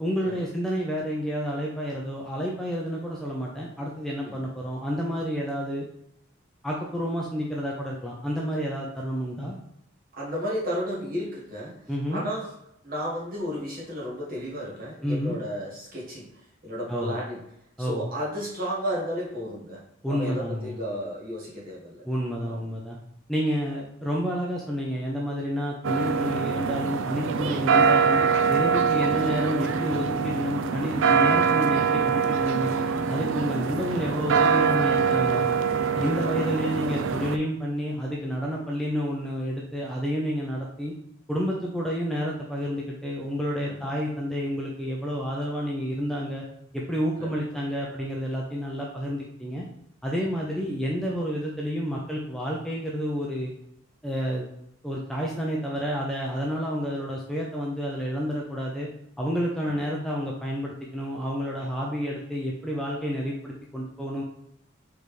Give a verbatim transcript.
உங்களுடைய சிந்தனை வேற எங்கேயாவது அலைப்பாயுறதோ, அலைப்பாயுறதுன்னு கூட சொல்ல மாட்டேன். அடுத்தது என்ன பண்ண போறோம்? அந்த மாதிரி ஏதாவது ஆக்கப்பூர்வமா சிந்திக்கிறதா கூட இருக்கலாம். அந்த மாரி ஏதாவது தருணம் உண்டா? அந்த மாரி தருணம் இருக்குங்க. ம்ஹ்ம். ஆனா, நான் வந்து ஒரு விஷயத்துல ரொம்ப தெளிவா இருக்கேன். ம்ஹ்ம். என்னோட ஸ்கெட்சிங், என்னோட ஓ! பிளானிங். ஓ! ஸோ அது ஸ்ட்ராங்கா இருந்தாலே போதுங்க. நம்ம எத உண்மதான். பத்தியும் க யோசிக்க தேவையில்ல. உண்மதான், உண்மதான். நீங்க ரொம்ப அழகா சொன்னீங்க. எந்த மாதிரினா, தொழில்கள் இருந்தாலும், பணிச்சுமை இருந்தாலும், இரவுக்கு எந்த நேரம் எப்படி ஒதுக்கிடணும், பணி நேரத்த நீங்க எப்படி கணக்கிடுறீங்க, அதுக்கு உங்க நண்பர்கள் எவ்வளோ உதவிகரமா இருக்காங்க. இந்த வயதிலேயே நீங்க தொழிலையும் பண்ணி, அதுக்கு நடனப் பள்ளின்னு ஒண்ணு எடுத்து, அதையும் நீங்க நடத்தி, குடும்பத்து கூடயும் நேரத்த பகிர்ந்துக்கிட்டு, உங்களுடைய தாய், தந்தை உங்களுக்கு எவ்வளவு ஆதரவா நீங்க இருந்தாங்க, எப்படி கண்டிப்பா. ஊக்கமளித்தாங்க அப்படிங்கிறது எல்லாத்தையும் நல்லா பகிர்ந்துக்கிட்டீங்க. அதே மாதிரி எந்த ஒரு விதத்திலயும் மக்களுக்கு வாழ்க்கைங்கிறது ஒரு அ ஒரு சாய்ஸ் தானே தவிர, அத அதனால அவங்களோட சுயத்த வந்து அதில இழந்துறக்கூடாது. அவங்களுக்கான நேரத்த அவங்க பயன்படுத்திக்கணும். அவங்களோட ஹாபி எடுத்து எப்படி வாழ்க்கைய நெறிப்படுத்தி கொண்டு போகணும்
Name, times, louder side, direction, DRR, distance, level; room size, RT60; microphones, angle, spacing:
voice 1, 0.0-5.9 6.6-9.6 11.9-12.2 15.0-15.4 16.9-17.2 17.8-18.1 20.0-20.7 22.0-23.0 23.3-28.2 28.5-32.8 33.1-35.5 36.0-40.9 41.3-46.4 46.7-49.6 50.0-53.5 54.0-54.4 54.8-58.9 59.2-64.2, equal, ahead, -3 dB, 0.5 m, -30 dB
voice 2, 10.1-11.8 12.1-12.5 12.8-17.4 17.8-19.8 20.1-22.1 22.4-22.6 28.8-28.9 43.6-43.8 47.2-47.3 59.6-59.7, equal, 45° right, -5 dB, 1.5 m, -33 dB
sound 1, 25.8-37.4, right 5 dB, 70° right, 0.3 m, -24 dB
4.2 x 3.4 x 3.1 m, 0.76 s
head